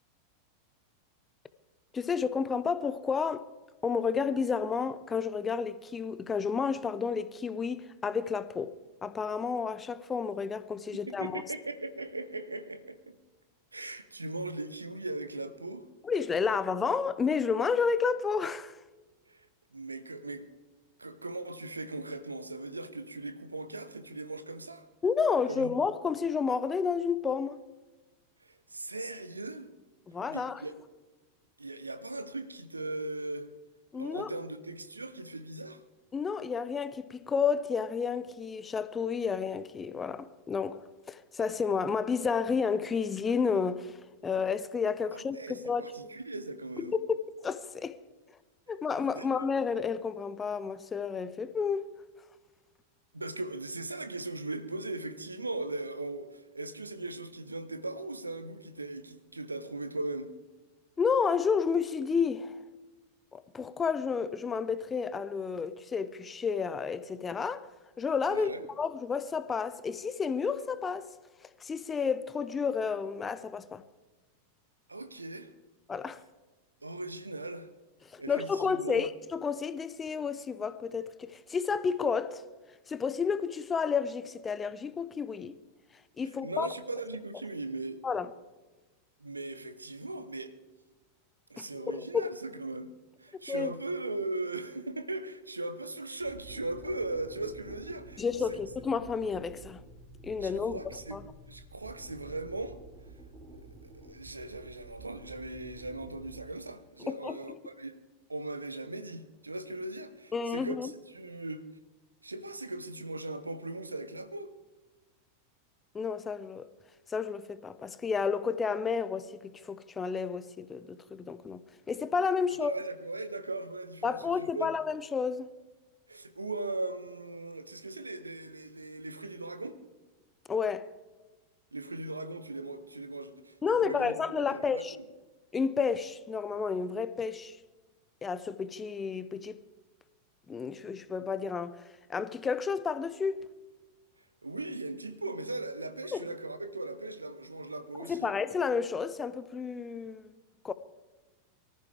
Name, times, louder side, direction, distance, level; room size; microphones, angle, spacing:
voice 1, 1.9-3.5 3.8-8.7 9.0-11.4 16.0-18.8 25.0-27.6 30.1-30.6 33.9-34.3 36.1-44.0 44.2-45.9 46.8-48.0 48.7-51.9 61.0-62.6 63.3-67.7 68.0-68.5 68.8-71.1 71.6-73.8 75.9-76.2 78.1-82.4 82.9-85.5 86.2-86.7 88.0-88.3 91.6-91.7 91.9-92.3 93.5-93.7 98.2-99.8 100.2-100.8 101.1-101.2 107.1-107.6 110.3-110.9 115.9-116.7 117.1-122.8 124.0-125.5 130.5-130.9 133.6-135.0 135.5-137.6 138.2-139.6 140.5-143.4 146.1-146.2 148.0-150.3 150.6-150.7, left 5 dB, 20° left, 0.8 m, -31 dB
voice 2, 11.1-13.2 13.7-15.9 19.3-19.5 19.7-20.5 21.0-24.9 25.5-25.8 28.4-29.7 30.3-30.7 31.6-33.5 33.9-35.8 45.1-46.9 49.2-49.5 53.1-60.3 68.3-68.6 74.9-75.5 76.8-77.7 78.2-79.0 86.4-88.0 89.2-90.5 91.5-92.9 93.2-98.6 100.4-102.8 103.8-108.0 108.3-111.6 112.2-114.5 122.6-124.7 126.1-129.8 131.7-135.0 144.4-148.3, right 2 dB, 80° right, 1.0 m, -39 dB
sound 1, 96.2-106.4, right 3 dB, 20° right, 4.6 m, -50 dB
23.5 x 14.0 x 3.5 m
figure-of-eight pair, 90°, 0 cm